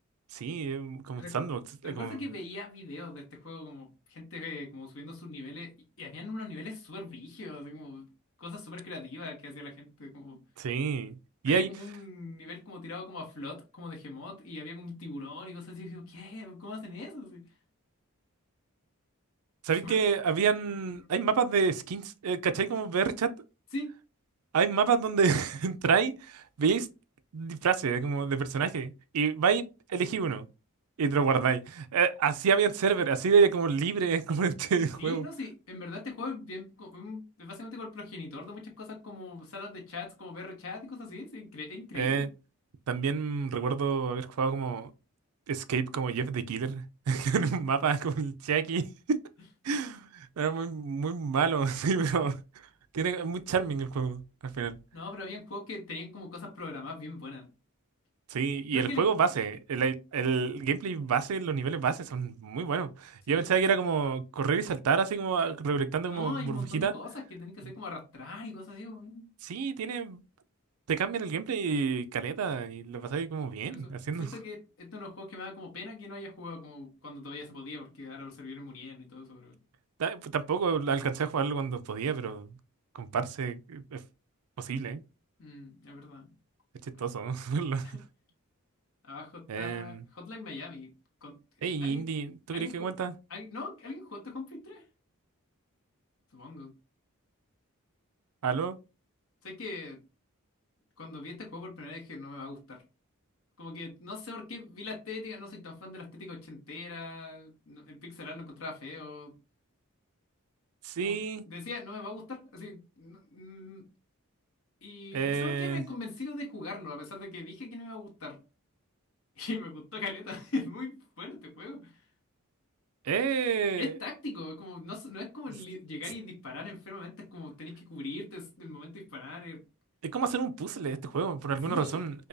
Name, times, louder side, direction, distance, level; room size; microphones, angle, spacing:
voice 1, 0.3-2.2 10.6-11.2 11.4-11.7 19.6-23.3 24.5-26.9 27.3-30.5 31.0-35.3 41.9-42.3 42.9-44.9 45.5-49.2 49.6-52.4 52.9-54.8 58.3-66.9 69.4-70.2 70.9-74.3 80.0-82.6 82.9-84.0 84.6-85.0 87.0-87.9 89.5-90.0 91.6-93.1 98.4-98.8 110.8-111.4 115.1-115.8 123.1-123.9 130.0-132.1, right 5 dB, 85° right, 0.4 m, -29 dB
voice 2, 1.8-8.1 8.4-10.4 11.4-17.5 19.8-20.0 20.3-20.4 23.7-23.9 35.0-42.3 54.9-57.5 58.7-59.1 63.3-63.5 66.1-69.3 73.7-79.6 85.4-86.3 86.9-87.1 89.0-90.9 91.2-91.4 91.8-92.0 92.5-92.9 93.3-94.8 96.3-96.7 99.4-100.0 101.0-102.8 103.6-109.3 111.0-111.2 111.5-113.9 114.8-118.4 119.4-122.0 123.8-129.6 131.6-132.0, left 3 dB, 70° left, 1.2 m, -41 dB
5.1 x 2.3 x 2.6 m
head